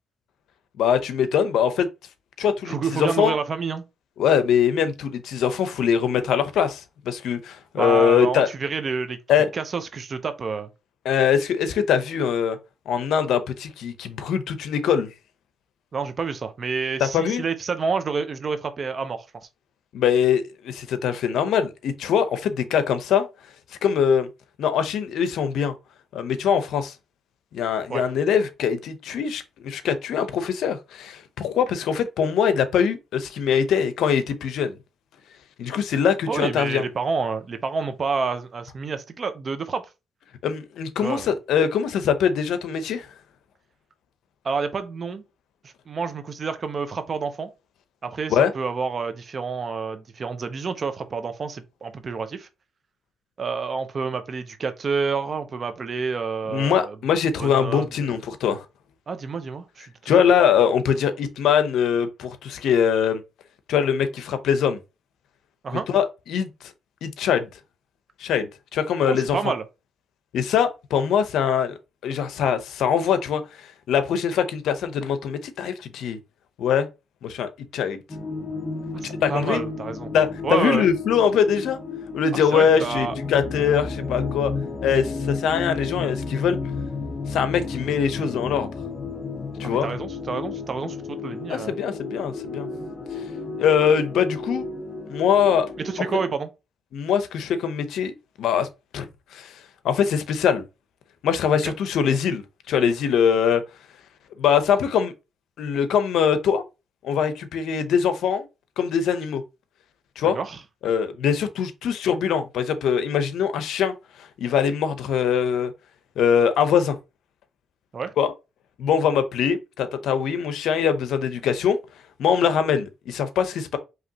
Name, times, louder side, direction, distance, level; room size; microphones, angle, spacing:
voice 1, 0.8-1.9 2.4-3.3 4.2-8.5 9.3-9.5 11.0-12.6 12.9-15.1 17.0-17.4 19.9-23.3 23.8-24.3 24.6-25.7 26.1-26.9 27.5-34.7 35.6-36.8 40.4-43.1 48.3-48.5 56.5-58.6 60.1-63.2 63.7-64.8 65.9-66.7 67.0-67.5 68.2-69.4 70.3-71.7 72.0-76.2 76.6-76.9 77.2-78.0 79.0-79.6 80.1-81.8 82.1-84.5 84.8-86.6 87.3-88.7 89.6-89.9 91.5-92.7 93.6-94.7 95.1-95.7 96.9-98.7 98.9-99.1 99.3-99.5 99.8-100.6 101.2-103.6 104.4-105.1 105.6-106.6 107.0-108.4 108.8-109.4 110.2-110.4 110.8-113.9 114.4-115.7 116.2-117.0 118.2-118.3 118.8-121.8 122.2-123.8, left 7 dB, 80° left, 0.7 m, -22 dB
voice 2, 2.7-3.8 7.8-9.2 9.5-10.7 15.9-19.3 27.9-28.0 36.3-39.9 41.0-41.3 44.4-45.2 45.6-47.5 48.0-52.5 53.4-57.0 57.4-58.1 59.1-60.2 65.6-65.9 69.1-69.6 78.9-80.1 80.4-80.9 82.3-83.2 89.6-91.8 95.8-96.5 101.6-101.7 110.2-110.6 117.9-118.1, right 5 dB, 40° right, 0.8 m, -28 dB
sound 1, 78.1-96.3, left 4 dB, 30° left, 0.9 m, -32 dB
5.0 x 3.1 x 2.8 m
cardioid pair, 90°, 0 cm